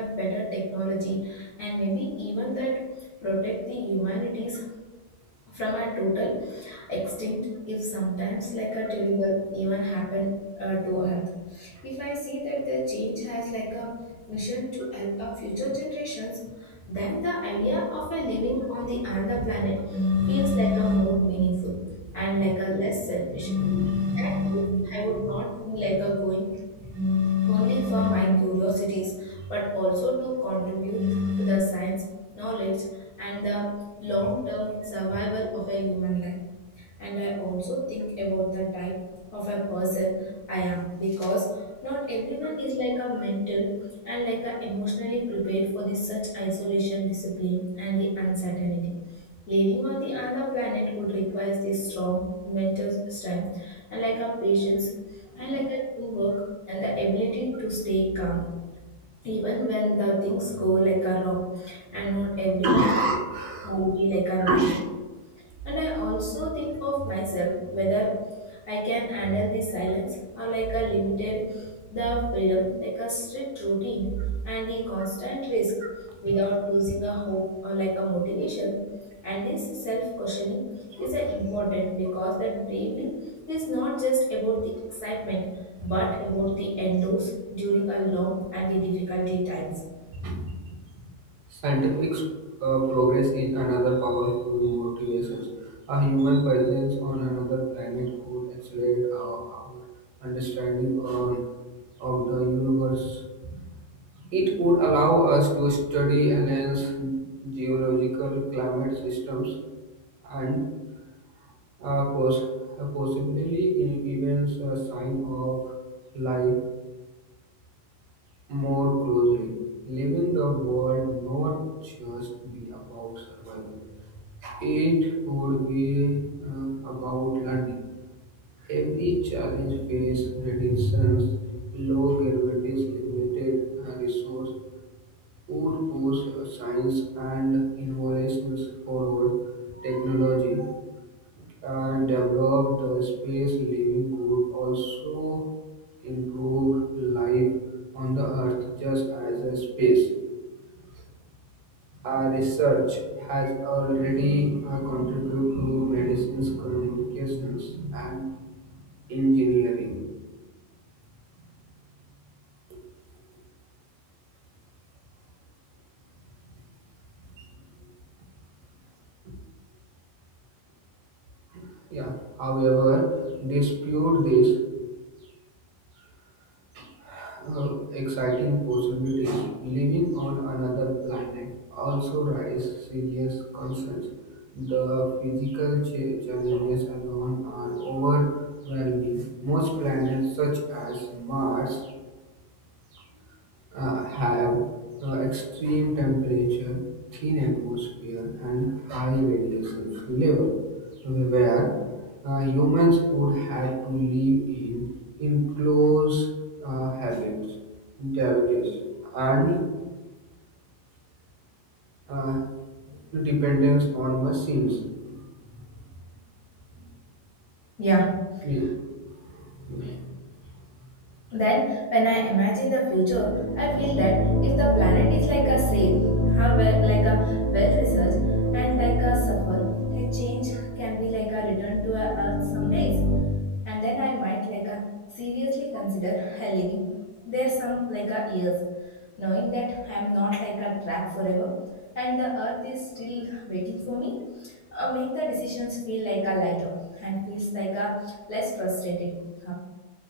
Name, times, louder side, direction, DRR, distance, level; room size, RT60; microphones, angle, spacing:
voice 1, 0.0-4.6 5.5-14.0 14.3-21.8 22.1-23.5 24.1-26.5 27.5-32.0 32.4-33.7 34.0-36.3 36.8-39.0 39.3-43.7 44.0-48.9 49.5-58.5 59.2-62.9 63.6-64.6 65.6-68.2 68.5-74.1 74.4-75.7 76.2-78.8 79.2-80.6 81.0-85.5 85.8-89.8 217.8-218.5 219.8-220.0 221.3-233.0 233.6-234.8 235.1-236.9 237.2-238.6 239.2-241.5 241.9-249.2 249.4-249.5, right 1 dB, 65° left, -8 dB, 0.9 m, -27 dB
sound 1, 19.9-21.3 23.4-24.8 26.9-28.5 30.9-31.6, left 4 dB, 65° right, 0.7 m, -25 dB
voice 2, 23.6-24.5 25.0-25.4 55.3-55.6 62.6-63.7 64.4-64.8 90.1-90.4 91.5-92.2 92.6-95.5 95.9-99.8 100.2-101.4 102.0-103.2 103.6-103.7 104.3-109.6 110.2-110.6 111.8-112.5 112.8-115.6 116.1-116.6 118.5-119.5 119.8-121.6 121.8-123.6 124.4-127.7 128.6-131.4 131.7-134.5 135.5-139.3 139.7-140.7 141.4-145.4 146.0-147.5 147.9-150.1 152.0-158.2 159.1-160.0 167.4-167.5 171.5-174.6 176.7-184.0 184.5-191.9 192.9-193.0 193.7-194.6 195.0-196.8 197.1-200.5 201.0-201.7 202.2-204.9 205.2-206.3 206.6-207.3 208.0-208.8 209.1-209.6 212.1-212.4 213.1-215.2 218.4-218.7 219.2-220.1, right 1 dB, 80° right, 1 dB, 1.0 m, -25 dB
sound 2, 223.1-233.2, equal, 20° left, 0.4 m, -24 dB
2.5 x 2.1 x 2.3 m, 1.2 s
omnidirectional pair, 1.4 m